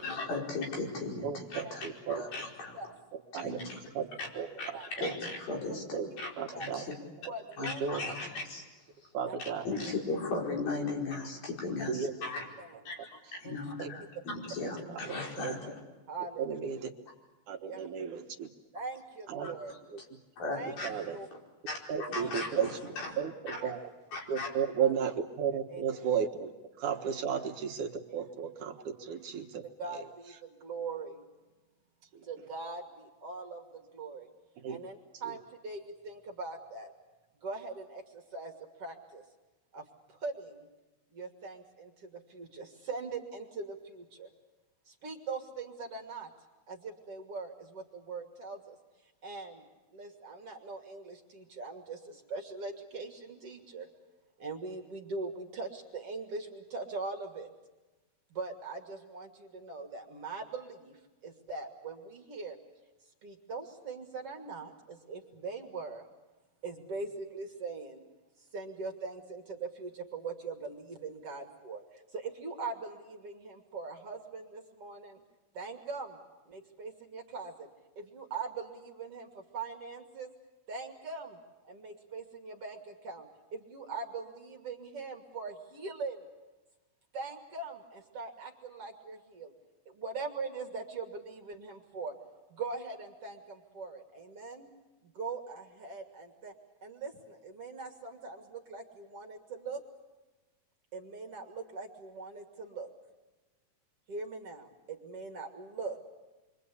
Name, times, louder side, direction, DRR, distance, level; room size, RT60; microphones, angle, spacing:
voice 1, 0.0-2.8 3.3-3.8 4.2-4.3 4.6-5.8 6.2-6.9 7.6-8.6 9.6-12.5 12.9-15.7 19.4-19.5 20.4-20.9 21.7-23.1 23.5-23.6 24.1-24.5, left 3 dB, 70° left, -1 dB, 6.5 m, -37 dB
voice 2, 1.2-2.2 3.3-3.6 4.0-4.1 4.3-4.5 5.0-5.1 5.9-6.1 6.4-6.9 7.8-8.0 9.1-9.6 11.9-12.1 13.8-13.9 14.6-15.5 16.4-16.8 17.5-18.5 19.3-19.6 19.9-20.0 20.8-21.2 21.9-22.7 23.2-23.8 24.3-26.5 26.8-29.6 34.6-34.8, right 7 dB, 65° right, 3 dB, 2.5 m, -33 dB
voice 3, 7.2-7.9 9.3-9.4 9.7-9.8 11.8-11.9 12.6-12.9 13.4-13.7 16.1-16.5 17.6-17.9 18.7-19.7 20.5-21.3 22.1-22.3 23.6-23.9 24.4-24.9 25.5-25.8 27.1-27.2 28.1-28.2 28.9-29.0 29.8-31.2 32.2-34.3 34.7-36.9 37.4-38.5 38.8-39.2 39.7-40.7 41.1-44.3 44.9-46.3 46.7-48.8 49.0-49.6 49.9-53.9 54.4-57.5 58.3-62.6 63.2-66.1 66.6-68.0 68.5-75.2 75.5-76.2 76.5-77.7 78.0-80.3 80.7-81.4 81.7-86.3 87.1-89.5 89.9-92.1 92.5-94.7 95.0-96.5 96.8-99.8 100.9-102.9 104.1-106.0, right 4 dB, 50° right, 3 dB, 2.4 m, -41 dB
28.0 x 24.0 x 8.4 m, 1.2 s
omnidirectional pair, 4.2 m